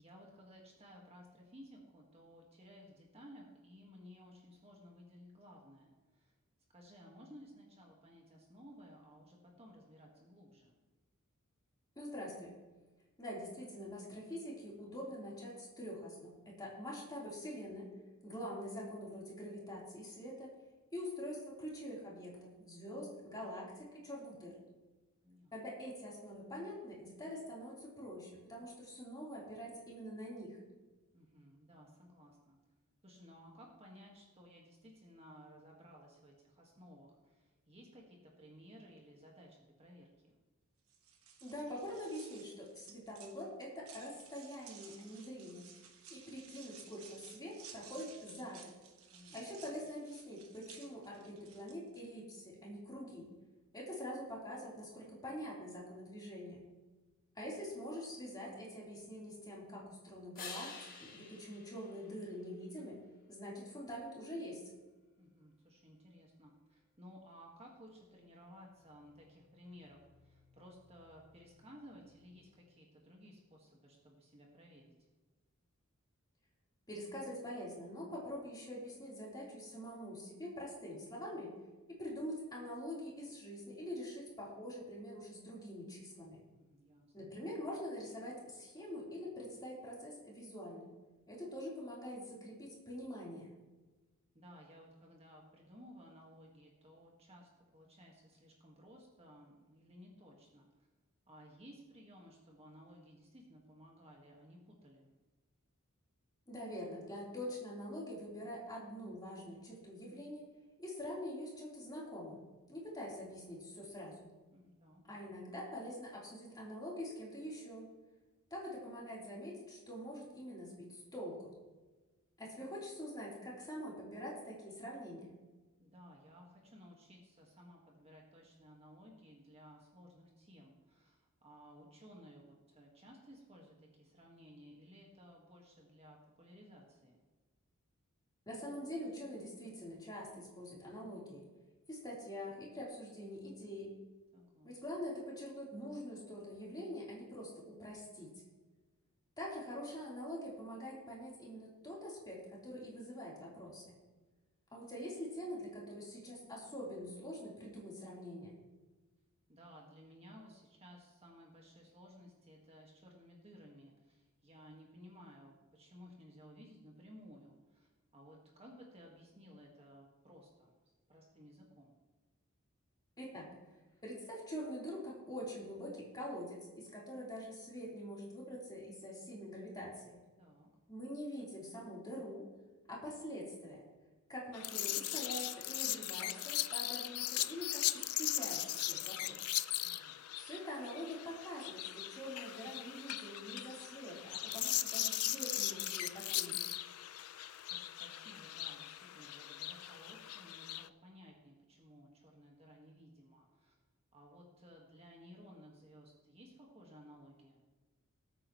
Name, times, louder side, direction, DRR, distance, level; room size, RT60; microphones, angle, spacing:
voice 1, 0.0-6.3 6.7-10.7 25.2-25.5 31.1-32.6 33.0-40.3 49.1-49.4 65.2-75.1 86.5-87.3 94.3-100.9 101.3-105.1 114.5-115.0 125.8-137.2 144.3-144.8 159.5-170.7 171.1-171.9 180.4-180.7 189.8-190.2 197.7-203.8 204.1-207.6, equal, 30° right, -1 dB, 1.7 m, -58 dB
voice 2, 12.0-12.6 13.2-17.9 18.2-20.5 20.9-24.5 25.5-30.6 41.4-45.7 46.1-48.7 49.3-53.3 53.7-56.6 57.4-63.0 63.3-64.6 76.9-81.5 82.0-86.4 87.1-90.9 91.3-93.5 106.5-110.4 110.8-112.4 112.7-114.3 115.1-117.9 118.5-121.5 122.4-125.4 138.5-141.5 141.9-143.9 144.6-148.3 149.4-154.0 154.7-158.6 173.2-173.5 174.0-180.2 180.9-182.4 182.9-183.8 184.3-187.9 188.1-189.4 190.4-196.7, equal, 20° left, -5 dB, 3.7 m, -45 dB
sound 1, 40.9-52.0, right 7 dB, 75° right, 1.7 m, -57 dB
sound 2, 60.4-62.9 68.7-72.7, left 4 dB, 40° left, 1.7 m, -54 dB
sound 3, 184.5-200.9, left 15 dB, 85° left, 0.5 m, -39 dB
20.0 x 8.7 x 3.1 m, 1.2 s
head